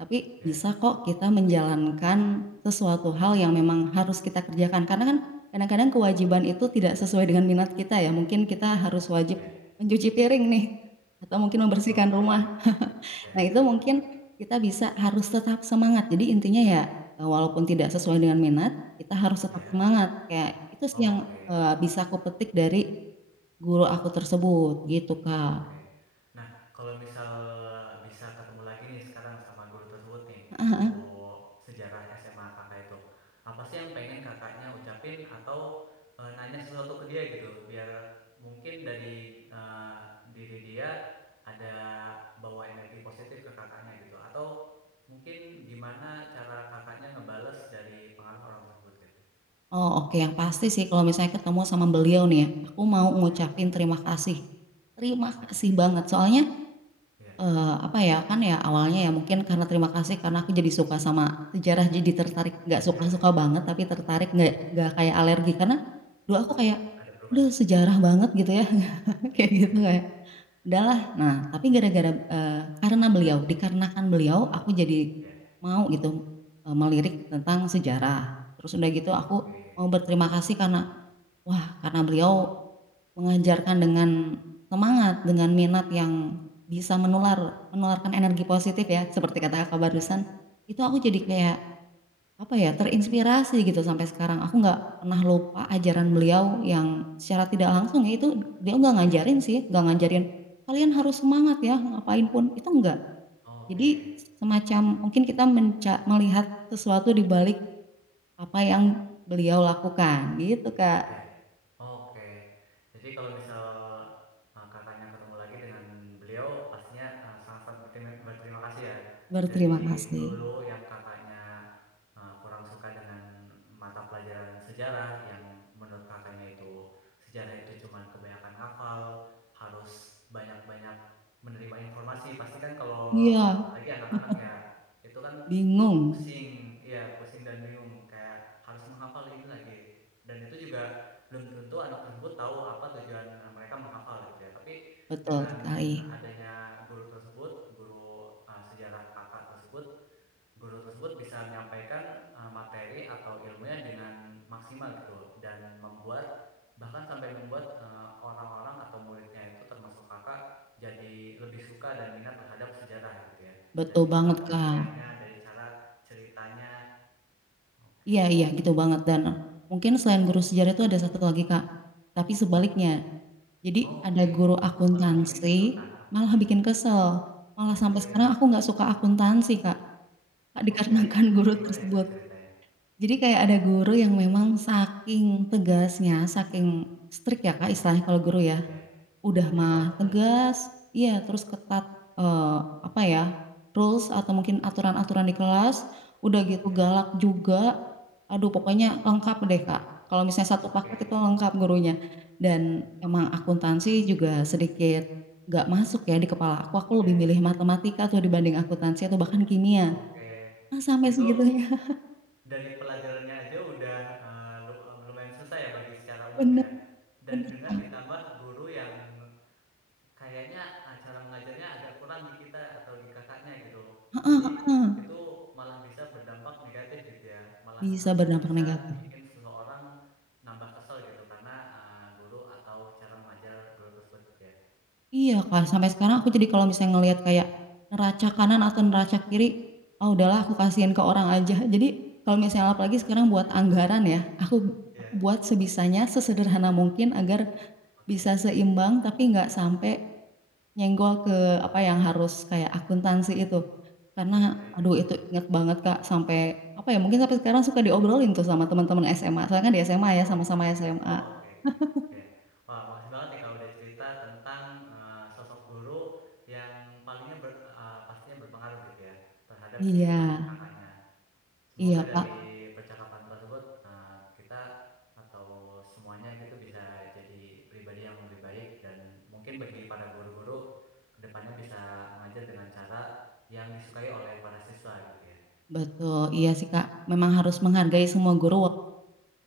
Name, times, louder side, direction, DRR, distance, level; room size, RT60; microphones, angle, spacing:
voice 1, 0.0-4.2 4.5-5.2 5.5-9.4 9.8-10.7 11.3-14.0 14.5-16.9 17.2-18.7 19.1-20.5 20.8-21.2 21.5-22.0 22.5-22.8 23.6-25.6 30.6-30.9 49.7-52.5 52.8-54.4 55.0-56.4 57.4-65.8 66.3-66.8 67.3-70.0 70.3-75.1 75.6-76.2 76.7-78.3 78.6-79.4 79.8-80.8 81.5-82.5 83.2-84.4 84.7-86.4 86.7-90.2 90.8-91.6 92.5-94.8 95.0-100.3 100.7-103.0 103.7-104.0 104.4-106.4 106.7-107.5 108.5-109.0 109.3-111.0 119.3-120.4 133.1-133.6 135.5-136.2 145.3-146.0 163.7-164.9 168.1-169.3 169.7-171.6 172.3-173.0 173.6-175.7 176.1-177.2 177.6-179.7 180.5-182.0 183.0-186.8 187.3-188.7 189.2-190.7 190.9-191.4 191.7-191.8 192.2-192.6 193.0-193.3 193.7-195.8 196.2-197.7 198.3-199.8 200.1-200.8 201.1-202.0 202.4-205.0 205.5-210.0 210.7-211.9 216.4-216.6 217.3-217.4 217.7-217.8 224.1-225.0 227.8-228.8 235.1-237.4 237.9-239.5 240.0-241.9 242.3-244.7 245.1-247.7 248.1-250.0 250.8-253.6 254.2-256.5 256.9-261.2 269.8-270.5 271.8-272.2 285.7-288.7, right 1 dB, 30° right, 9 dB, 1.6 m, -23 dB
voice 2, 11.9-12.4 13.2-13.6 19.5-19.8 20.9-21.6 25.4-30.4 30.7-38.1 38.4-44.6 45.1-48.9 53.3-53.4 55.4-56.0 57.2-57.4 62.9-63.3 66.7-67.6 69.7-69.8 75.2-75.4 79.5-79.7 89.9-90.1 99.0-99.2 103.4-104.1 111.1-111.2 111.8-114.1 114.5-121.9 122.2-131.0 131.4-134.6 135.1-135.5 136.1-139.8 140.2-149.8 150.6-156.3 156.8-160.4 160.8-163.6 163.9-165.8 166.0-166.9 167.8-168.4 172.5-172.6 173.8-174.3 174.9-176.6 177.6-178.3 180.7-181.1 181.5-182.5 188.6-188.8 189.3-190.4 196.6-196.9 200.6-201.1 203.0-203.1 207.0-207.3 209.9-210.6 211.0-211.4 212.4-216.7 217.2-219.3 220.2-223.9 224.2-224.6 225.1-228.8 229.1-230.1 230.4-234.1 234.4-234.5 240.3-240.4 242.9-243.1 243.4-243.6 244.9-245.2 248.1-248.3 254.3-255.2 260.2-261.6 262.1-269.2 269.5-271.0 271.8-274.2 274.5-274.7 275.3-280.6 281.2-283.1 283.5-285.4, right 2 dB, 80° right, 1 dB, 4.8 m, -42 dB
28.0 x 25.5 x 7.7 m, 0.87 s
head